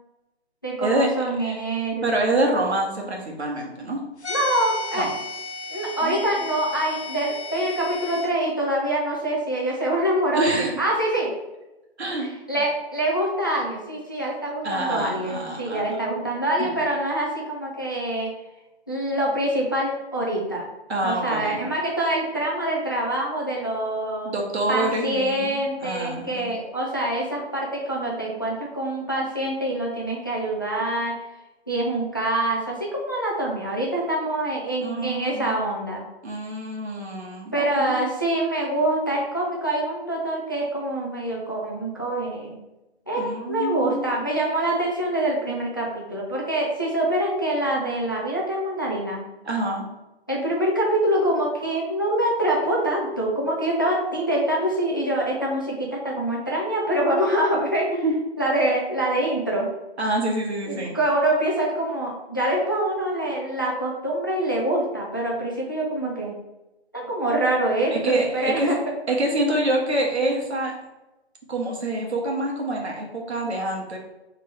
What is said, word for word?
De Es de cómo son pero es de él. romance principalmente, ¿no? No, eh, No. n ahorita no hay de estoy en el capítulo tres y todavía no sé si ellos se van a enamorar o qué. ¡Ah, sí, sí! Le le gusta a alguien, sí, sí, a él le está gustando a alguien. Sí, a él le está Ah, gustando a alguien, pero ujú. no es así como que lo principal ahorita. O Ah, sea, es okey. más que todo el trama del trabajo, de los Doctores y pacientes, ajá. que, o sea, esas partes cuando te encuentras con un paciente y lo tienes que ayudar, y es un caso, así como Anatomía, ahorita estamos en en en esa Mm, onda. mm, Pero okey. sí me gusta, es cómico, hay un doctor que es como medio cómico y, eh, me Mm. gusta, me llamó la atención desde el primer capítulo, porque si supieras que la de La vida de mandarina Ajá. el primer capítulo como que no me atrapó tanto, como que yo estaba intentando sí, y yo: "Esta musiquita está como extraña, pero vamos a ver la de la de intro". Ah, sí, sí, sí, sí, sí. Que uno empieza como ya después uno le la acostumbra y le gusta, pero al principio yo como que: "Está como raro Es esto", que es pero que es que siento yo que esa como se enfoca más como en la época de antes.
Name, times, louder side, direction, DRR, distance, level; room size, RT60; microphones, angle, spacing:
voice 1, 0.6-2.1 4.3-5.1 5.7-11.3 12.2-18.3 18.9-20.7 21.0-24.3 24.7-31.1 31.7-36.0 37.5-42.5 43.1-49.2 50.3-57.9 58.4-59.7 60.6-66.3 66.9-68.8, right 1 dB, 20° left, -3 dB, 0.4 m, -25 dB
voice 2, 2.0-4.0 4.9-5.1 6.0-6.1 10.3-10.7 12.0-12.3 14.6-15.8 16.6-16.7 20.9-21.7 24.2-26.5 34.8-35.6 36.2-38.1 43.2-44.1 49.4-49.9 58.0-58.1 60.0-61.0 67.9-68.7 69.1-70.7 71.5-74.0, right 1 dB, 75° right, 0 dB, 1.5 m, -26 dB
sound 1, 4.2-8.3, left 3 dB, 90° left, 1.1 m, -34 dB
4.3 x 3.6 x 3.4 m, 1.0 s
figure-of-eight pair, 155°, 33 cm